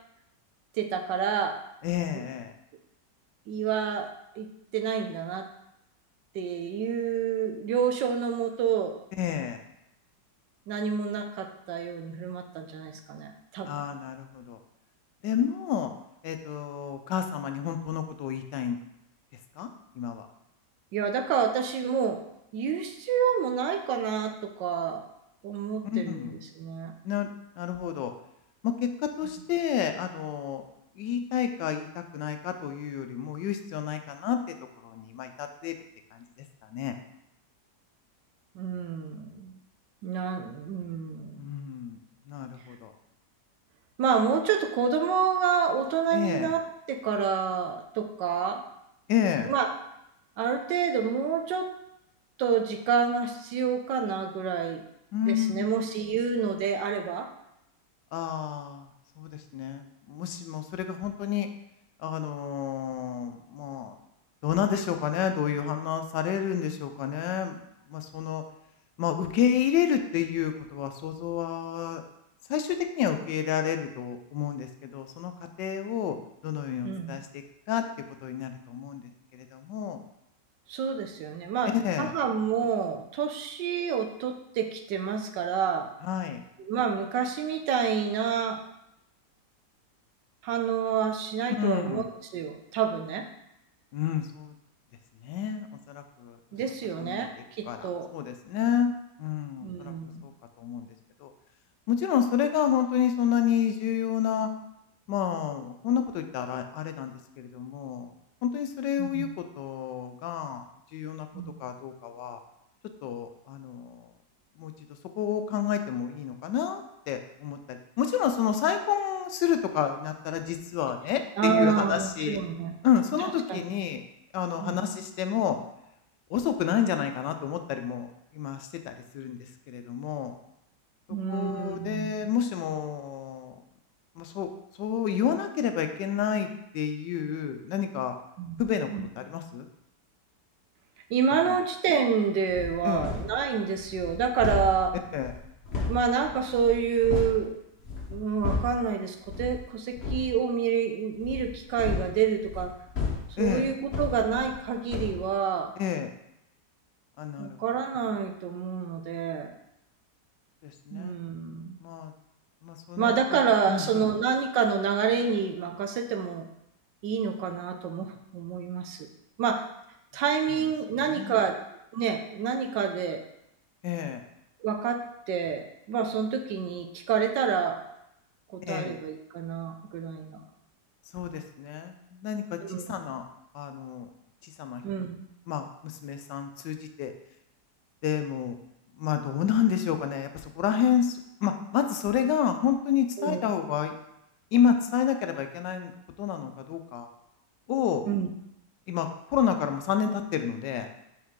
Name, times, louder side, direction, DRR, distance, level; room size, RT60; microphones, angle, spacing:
voice 1, 0.8-1.6 2.1-2.3 3.5-4.5 4.7-5.5 6.3-9.0 10.7-13.8 20.9-22.2 22.5-25.0 25.4-26.9 38.5-39.6 40.0-41.5 44.0-46.6 46.9-48.6 49.4-49.7 50.4-51.7 52.4-54.8 55.3-57.3 76.8-77.1 80.7-81.7 82.0-85.9 86.6-88.6 90.4-92.1 92.3-93.2 96.5-98.1 99.6-100.3 109.0-109.2 111.3-111.5 121.4-122.7 123.5-123.6 124.6-124.8 131.1-132.1 138.4-138.5 138.9-139.1 141.1-145.0 145.9-147.6 148.1-152.7 153.4-155.7 157.4-159.5 160.9-161.8 163.0-166.5 167.0-169.1 169.4-169.6 170.1-171.6 171.9-173.2 174.6-175.0 175.3-177.8 178.5-180.4 182.6-182.9 184.8-185.2 193.2-193.4 198.1-198.3, right 7 dB, 85° right, 5 dB, 1.3 m, -28 dB
voice 2, 1.8-2.5 9.2-9.6 13.6-14.6 15.2-15.9 16.2-18.8 19.6-19.7 20.0-20.2 25.9-26.3 27.0-27.3 27.6-28.1 28.6-30.6 31.0-34.4 34.8-35.7 36.1-36.2 36.7-37.0 41.3-42.0 42.3-42.9 46.1-46.5 49.1-49.5 55.1-55.7 58.1-58.9 59.2-61.5 62.0-64.0 64.4-67.6 67.9-68.4 69.0-72.0 72.5-75.3 75.6-76.2 76.4-77.4 77.7-77.8 78.2-80.0 81.7-82.1 86.0-86.4 91.6-92.1 93.9-94.5 95.2-96.4 97.0-97.3 97.7-97.9 98.1-98.9 99.2-99.9 100.2-100.3 100.6-100.9 101.2-101.3 101.9-104.5 105.1-108.1 108.4-110.6 110.9-111.3 111.6-112.4 113.0-114.0 114.6-114.7 115.2-116.8 117.1-122.4 122.8-124.0 124.3-125.6 126.3-129.4 129.7-130.4 131.3-133.6 134.2-134.5 134.8-136.5 136.7-138.1 138.6-138.9 139.2-139.7 142.8-143.1 145.1-145.3 153.4-153.7 155.8-156.1 157.2-157.6 160.6-161.2 161.8-162.1 162.6-163.4 163.7-164.1 170.9-171.4 173.8-174.2 178.7-179.0 181.1-182.6 182.9-183.3 183.5-184.1 184.4-184.8 185.5-187.1 188.0-188.6 189.0-194.0 194.5-195.9 196.2-197.1 197.7-198.0 198.9-200.9, left 9 dB, 80° left, 7 dB, 1.2 m, -29 dB
sound 1, 142.5-143.4 143.8-147.4 147.8-148.9 149.3-149.6 149.9-150.3 151.2-154.6 154.9-155.2, left 4 dB, 40° left, 1.1 m, -33 dB
5.8 x 4.5 x 3.7 m, 0.81 s
omnidirectional pair, 1.9 m